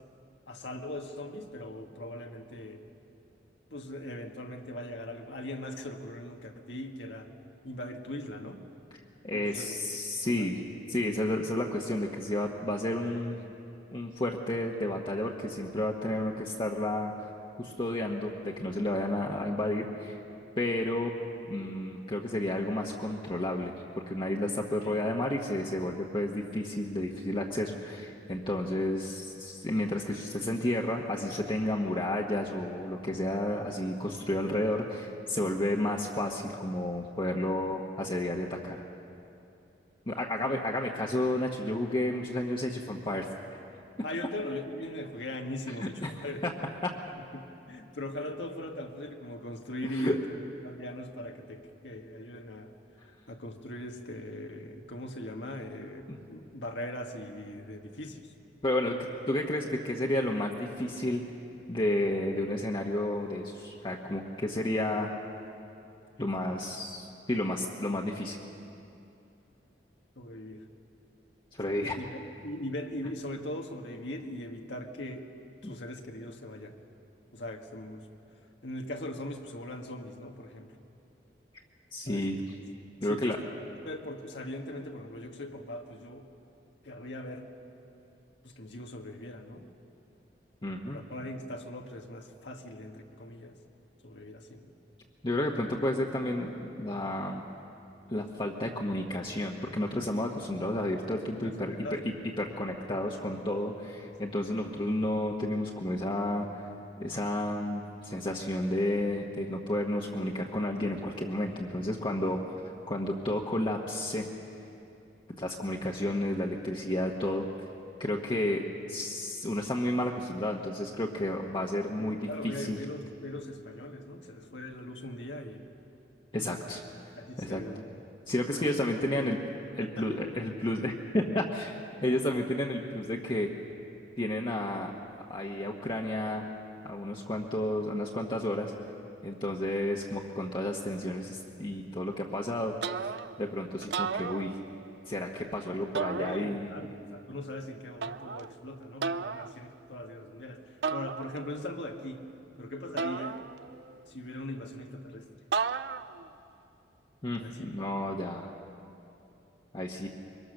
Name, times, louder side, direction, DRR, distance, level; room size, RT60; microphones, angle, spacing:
voice 1, 0.5-2.8 3.7-7.3 7.6-8.6 9.3-9.8 10.3-10.5 24.8-25.0 40.4-40.6 41.8-41.9 44.0-46.4 47.3-50.3 50.6-52.7 53.0-58.3 70.1-70.7 71.7-75.3 75.6-76.8 77.3-78.1 78.6-80.7 82.0-82.3 83.0-83.5 83.8-86.3 86.8-87.5 88.4-89.7 90.9-93.6 94.0-94.7 101.3-102.0 102.9-103.0 122.0-125.6 127.2-128.0 128.4-128.7 129.1-129.4 129.8-130.1 146.1-152.2 152.6-153.4 154.0-155.3 157.4-157.7, left 1 dB, 90° left, 3 dB, 1.7 m, -40 dB
voice 2, 9.2-10.6 10.9-13.4 13.9-17.3 17.5-20.2 20.6-21.1 21.5-23.7 24.1-38.8 40.1-43.3 45.8-46.1 49.9-50.2 58.6-58.9 59.3-61.2 61.7-65.1 66.2-68.4 71.5-72.0 75.6-75.7 81.9-82.4 83.0-83.4 90.6-91.0 95.2-97.4 98.1-106.7 107.0-112.4 112.9-114.3 115.4-117.5 118.0-122.2 122.4-122.8 126.3-126.8 127.4-127.6 128.3-129.4 129.8-133.5 134.2-134.9 135.3-136.5 136.8-138.7 139.2-144.5 145.1-146.8 157.2-158.5 159.7-160.1, left 1 dB, 30° left, -2 dB, 1.1 m, -31 dB
sound 1, 142.8-143.4 143.8-145.0 145.9-146.8 148.0-148.5 149.0-149.5 150.8-151.7 153.0-153.9 155.5-156.3, right 5 dB, 65° right, 0.5 m, -34 dB
23.5 x 22.5 x 6.6 m, 2.7 s
head